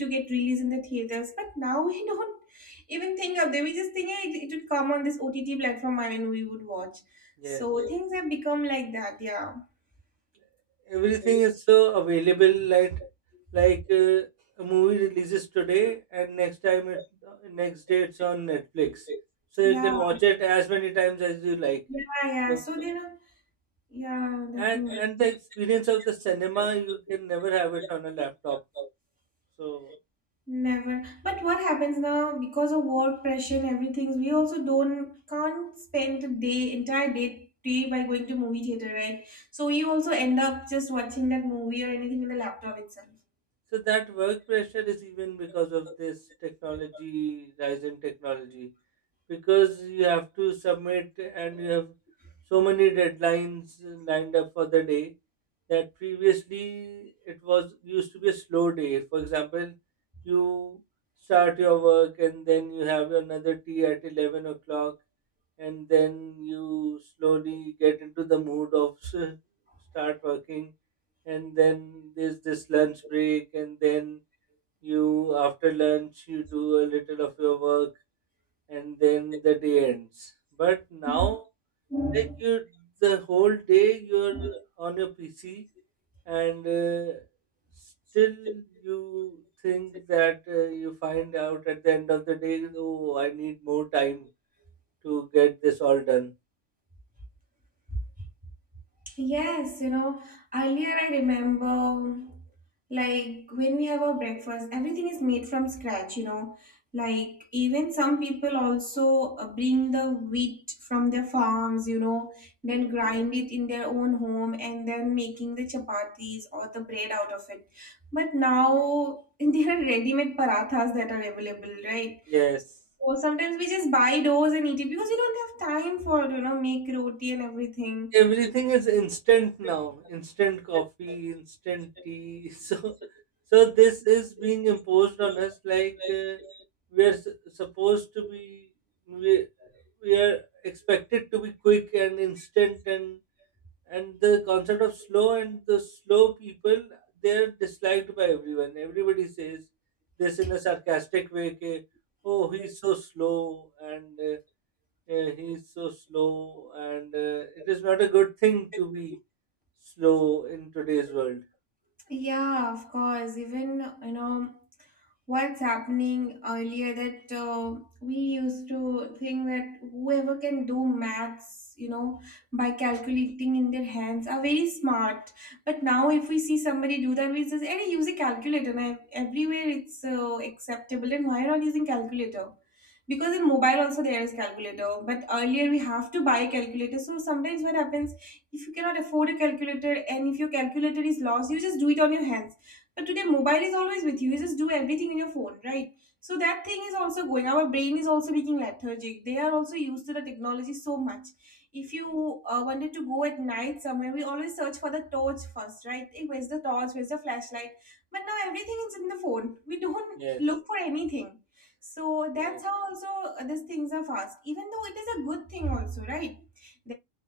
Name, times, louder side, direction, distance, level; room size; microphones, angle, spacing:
voice 1, 0.0-7.0 7.5-9.6 11.2-11.5 17.9-18.0 19.1-19.2 19.6-20.2 21.9-23.2 23.9-25.3 26.5-27.0 27.6-27.9 28.7-28.8 30.5-43.1 45.5-45.6 45.8-45.9 51.5-51.7 81.1-81.4 81.9-82.3 84.3-84.6 99.2-102.3 102.9-122.2 123.0-128.1 134.4-134.5 135.2-135.4 136.0-136.1 136.4-136.6 152.6-152.7 162.1-164.6 165.3-171.5 171.8-182.5 183.1-195.9 196.2-211.4 212.0-216.9, equal, 5° right, 1.2 m, -28 dB
voice 2, 10.9-13.0 13.5-14.3 14.6-17.0 17.4-19.0 19.6-21.8 22.5-22.6 24.6-28.6 29.6-29.9 43.7-46.2 46.4-48.7 49.3-51.9 52.5-55.1 55.7-59.7 60.3-60.8 61.3-64.9 65.6-69.3 69.9-70.7 71.3-74.2 74.8-77.9 78.7-80.3 80.6-81.4 82.1-82.6 83.0-84.4 84.8-85.6 86.3-87.2 88.1-88.5 88.9-89.4 89.6-94.3 95.0-96.3 122.3-122.6 128.1-132.9 133.5-136.4 136.9-138.6 139.1-139.5 140.0-143.2 143.9-146.9 147.2-149.6 150.2-151.8 152.2-154.4 155.1-159.1 160.0-161.4 210.2-210.4 212.4-212.6, right 10 dB, 65° right, 0.8 m, -25 dB
2.4 x 2.4 x 2.3 m
omnidirectional pair, 1.3 m